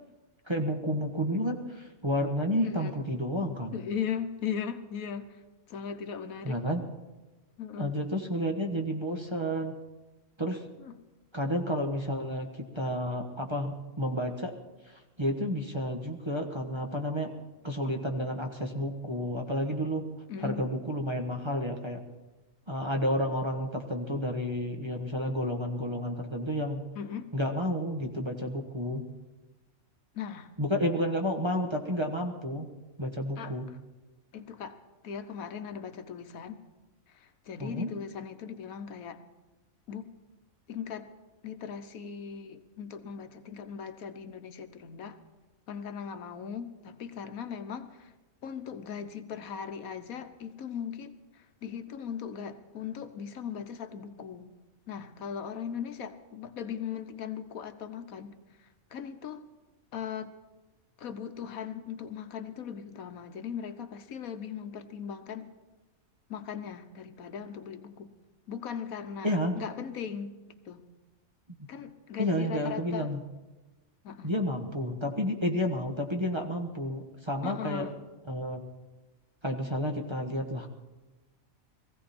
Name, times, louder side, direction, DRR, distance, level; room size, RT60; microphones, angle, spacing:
voice 1, 0.5-3.8 6.4-6.8 7.8-9.7 10.4-10.6 11.3-14.5 14.8-17.3 17.6-20.0 20.4-22.0 22.7-26.8 27.3-29.0 30.6-32.7 33.0-33.7 37.6-37.9 69.2-69.5 72.2-73.2 74.2-77.9 78.3-78.6 79.4-80.7, equal, 20° right, 3 dB, 1.2 m, -31 dB
voice 2, 2.6-3.0 3.7-6.6 7.6-8.0 10.8-11.0 20.3-20.7 26.9-27.3 30.1-30.5 33.4-33.8 34.3-34.8 35.0-36.6 37.1-39.2 39.9-40.1 40.7-41.1 41.4-45.2 45.7-48.1 48.4-54.5 54.9-59.5 59.9-60.3 61.0-65.5 66.3-68.1 68.5-70.3 70.6-70.8 71.7-73.1 74.0-74.3 77.4-77.9, left 7 dB, 80° left, 10 dB, 1.4 m, -39 dB
19.5 x 15.5 x 4.3 m, 1.1 s
omnidirectional pair, 1.5 m